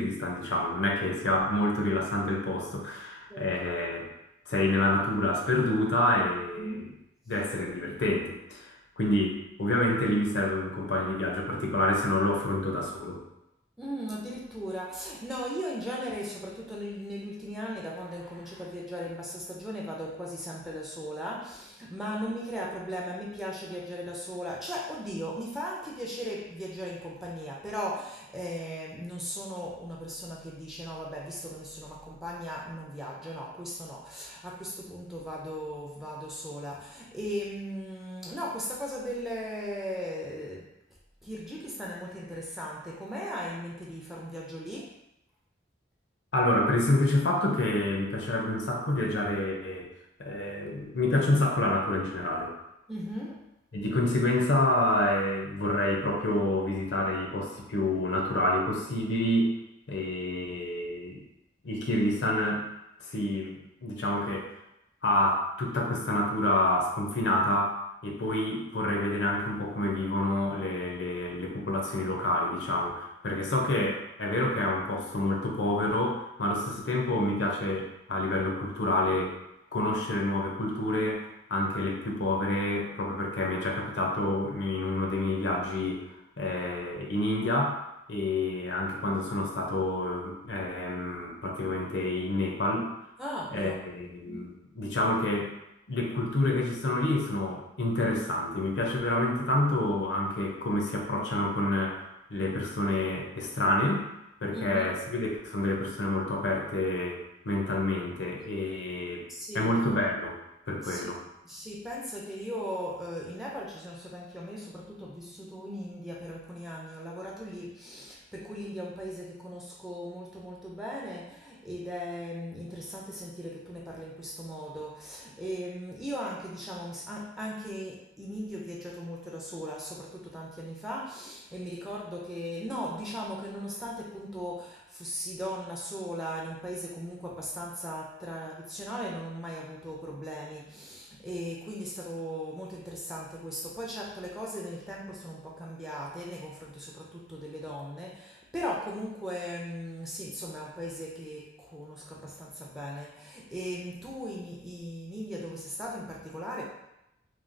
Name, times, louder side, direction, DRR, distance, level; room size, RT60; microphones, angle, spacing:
voice 1, 0.0-4.1 4.5-6.8 7.3-13.2 46.3-49.9 50.2-52.5 53.7-59.6 59.9-61.2 61.6-62.6 63.1-63.5 63.8-64.5 65.0-79.4 79.7-86.1 86.4-87.8 88.1-92.9 93.5-95.5 95.9-102.0 102.3-104.1 104.4-109.2 109.5-110.3 110.7-111.2, left 1 dB, 75° left, 0 dB, 0.6 m, -28 dB
voice 2, 6.6-7.0 13.8-40.7 41.2-45.0 52.9-53.5 93.2-93.8 94.2-94.5 104.5-104.9 109.3-109.7 110.8-111.1 111.4-156.6, equal, ahead, -4 dB, 0.4 m, -38 dB
3.1 x 2.3 x 2.5 m, 0.85 s
head